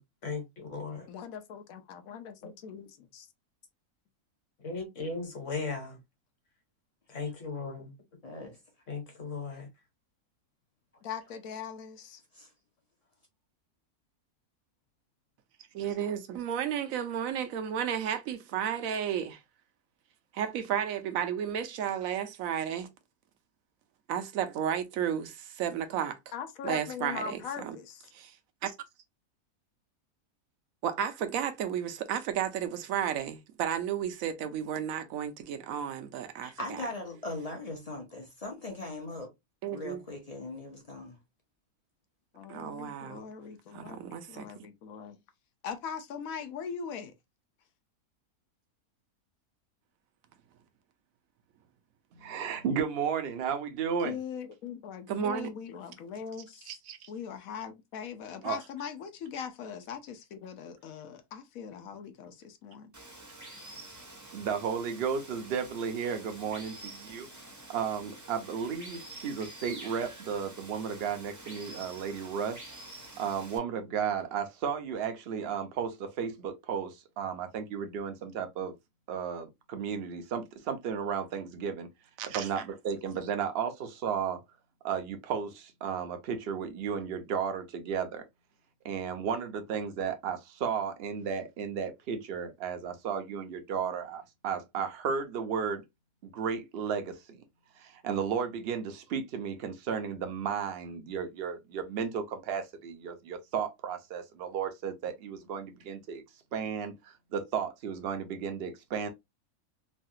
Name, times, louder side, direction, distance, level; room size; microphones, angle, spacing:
voice 1, 0.2-1.1 4.6-6.0 7.1-7.9 8.9-9.7, left 4 dB, 55° left, 1.4 m, -37 dB
voice 2, 1.1-2.9 3.1-3.2 11.0-12.2 26.3-28.1 42.3-45.2 45.6-47.1 54.0-56.8 57.1-62.9, left 7 dB, 75° left, 1.0 m, -41 dB
voice 3, 8.2-8.6 12.3-12.5 36.4-39.3 39.7-41.2, left 2 dB, 35° left, 0.6 m, -39 dB
voice 4, 15.7-19.4 20.3-22.9 24.1-26.2 26.6-27.8 28.1-28.3 28.6-28.7 30.8-36.8 39.6-40.0 42.5-43.2 43.7-44.7 55.1-55.5 56.7-57.1 82.2-82.5, right 9 dB, 70° right, 1.0 m, -33 dB
voice 5, 52.2-54.1 58.4-58.6 64.3-67.3 67.7-72.7 73.2-78.7 79.1-81.9 82.2-84.4 84.8-88.2 88.8-95.8 96.2-97.4 97.8-106.2 106.5-109.1, right 7 dB, 55° right, 0.7 m, -34 dB
Water, 62.9-73.6, right 2 dB, 20° right, 0.6 m, -48 dB
3.2 x 2.3 x 2.7 m
omnidirectional pair, 1.6 m